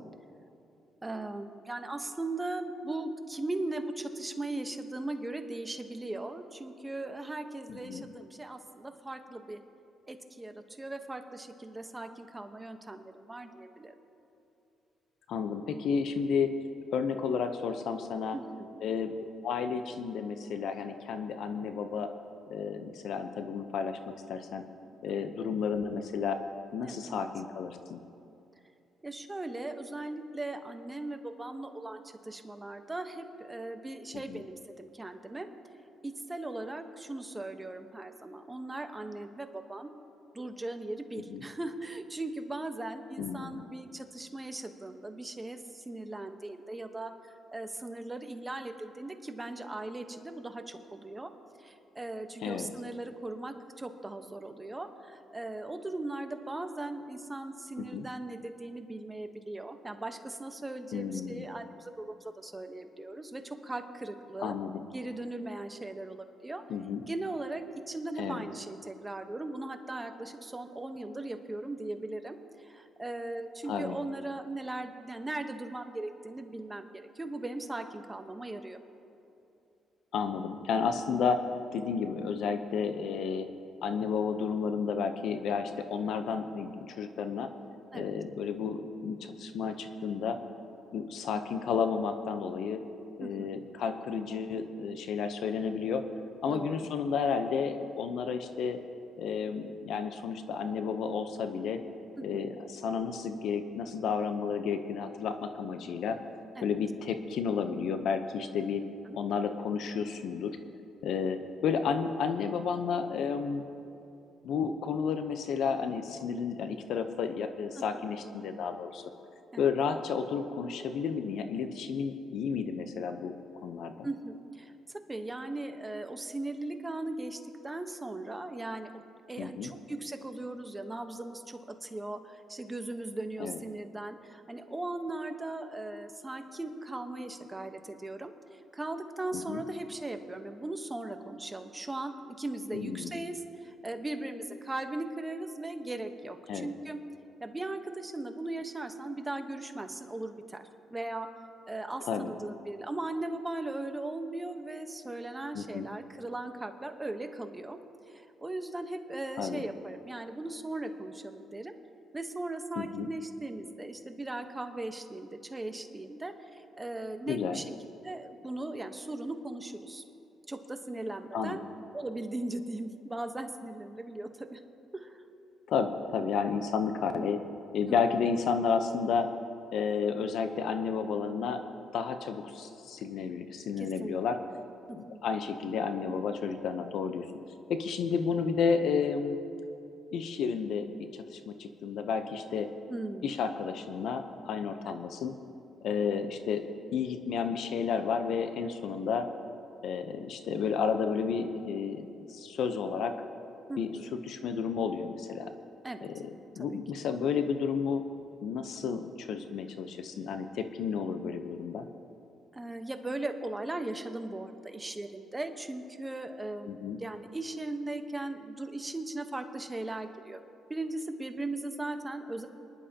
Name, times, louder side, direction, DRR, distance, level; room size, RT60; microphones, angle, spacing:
voice 1, 1.0-9.6 10.1-13.9 18.3-18.8 25.1-25.2 26.8-27.2 29.0-35.5 36.0-39.9 40.3-51.3 51.6-64.6 64.9-66.6 67.1-78.8 87.9-88.1 93.2-93.6 96.5-96.9 102.2-102.4 106.6-106.8 109.1-109.2 117.8-118.1 119.5-119.7 124.0-129.0 129.3-147.0 147.4-151.3 151.7-157.8 158.1-161.7 162.1-167.6 168.0-170.0 170.5-171.6 171.9-174.6 174.9-175.2 178.0-178.2 183.8-184.1 184.9-185.2 192.9-193.3 194.9-195.0 203.7-204.1 205.8-206.1 212.5-216.7 217.0-220.4 220.7-222.5, right 2 dB, 15° right, 6 dB, 1.0 m, -38 dB
voice 2, 7.7-8.0 15.3-16.5 16.9-18.4 18.8-19.1 19.4-22.1 22.5-24.0 24.3-24.6 25.0-26.4 26.7-28.0 34.1-34.4 41.3-41.4 43.2-43.6 52.4-52.7 57.8-58.1 60.9-61.5 64.4-64.8 66.7-67.0 68.2-68.4 73.7-74.0 80.1-81.4 81.7-83.5 83.8-87.5 87.9-90.4 90.9-92.8 93.2-96.0 96.4-98.8 99.2-101.8 102.2-106.2 106.6-108.8 109.1-110.6 111.0-113.6 114.4-119.0 119.6-123.3 123.6-124.1 129.4-129.7 133.4-133.6 139.3-139.6 142.7-143.2 146.5-146.7 152.1-152.3 155.5-155.9 159.4-159.6 162.8-163.1 167.3-167.6 171.3-171.6 175.7-177.4 177.7-179.3 179.7-181.6 181.9-184.4 184.9-187.3 187.7-189.4 190.1-190.9 191.3-192.7 193.2-195.4 195.8-196.6 196.9-199.3 199.8-203.1 203.8-205.5 206.0-206.3 206.6-208.0 208.4-211.8 216.7-217.0, left 6 dB, 75° left, 8 dB, 0.8 m, -32 dB
29.0 x 11.0 x 2.9 m, 2.7 s
cardioid pair, 90°, 0 cm